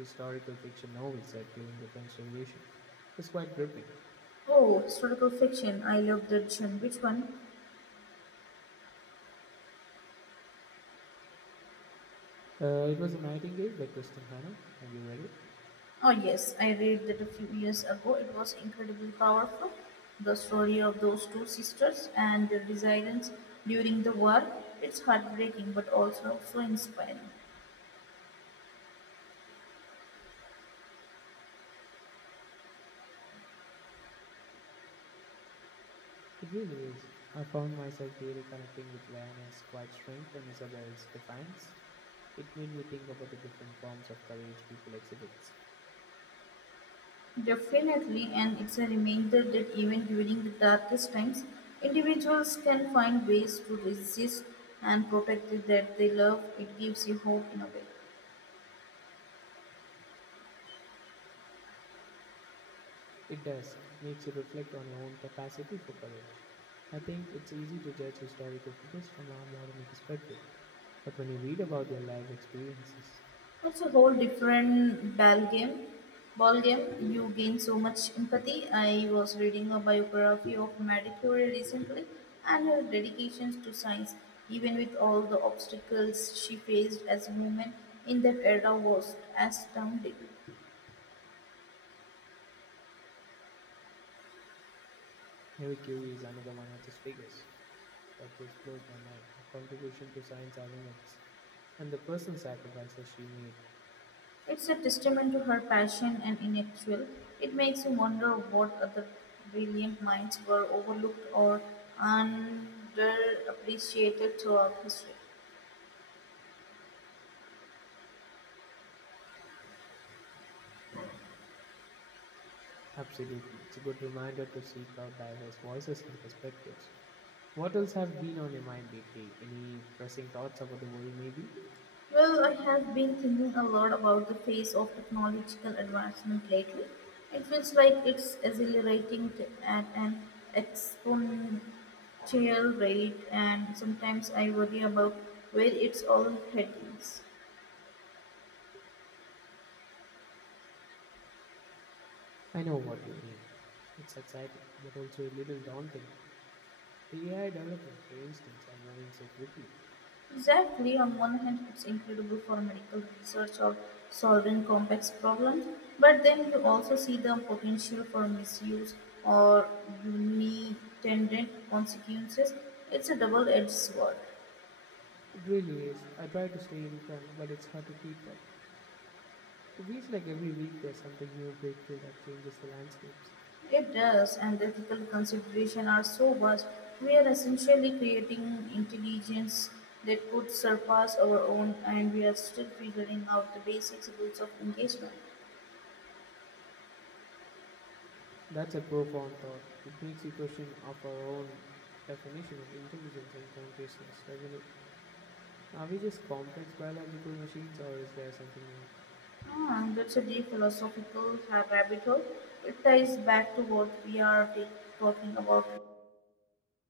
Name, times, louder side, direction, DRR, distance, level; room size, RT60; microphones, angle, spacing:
voice 1, 0.0-2.5 3.2-3.9 12.6-14.6 14.8-15.3 36.4-37.1 37.3-41.7 42.4-45.3 63.3-66.2 66.9-70.4 71.1-73.2 95.6-97.4 98.2-99.2 99.5-101.2 101.8-103.5 122.9-127.2 127.6-131.7 135.8-136.0 136.3-136.4 148.7-148.8 152.5-153.4 154.1-154.5 154.8-156.3 157.1-159.7 175.1-179.1 179.6-183.3 198.3-201.7 202.1-209.0 209.5-209.6, right 1 dB, 20° right, 5 dB, 1.1 m, -42 dB
voice 2, 4.5-7.2 16.0-17.2 17.5-18.4 18.8-19.7 20.3-23.2 23.7-24.5 24.8-27.1 47.4-50.8 51.1-51.4 51.8-54.4 54.8-57.7 73.6-75.8 76.4-82.0 82.4-83.5 83.8-84.0 84.5-85.5 85.9-87.7 88.1-89.0 89.3-90.0 104.5-107.0 107.4-108.9 109.5-111.6 112.0-112.7 113.0-115.0 120.9-121.1 132.1-136.8 137.3-138.1 138.4-140.1 140.5-140.7 141.0-141.6 142.2-145.1 145.5-146.7 160.3-161.6 161.8-163.0 163.3-163.7 164.2-165.6 166.0-168.8 169.2-169.7 170.0-170.7 171.0-171.5 171.7-172.5 172.9-174.1 183.7-186.6 187.0-189.7 190.0-193.9 194.2-194.3 194.6-194.9 209.5-212.2 212.6-214.6 215.0-215.6, left 2 dB, 75° left, 7 dB, 1.1 m, -29 dB
28.5 x 22.0 x 8.4 m, 1.2 s
head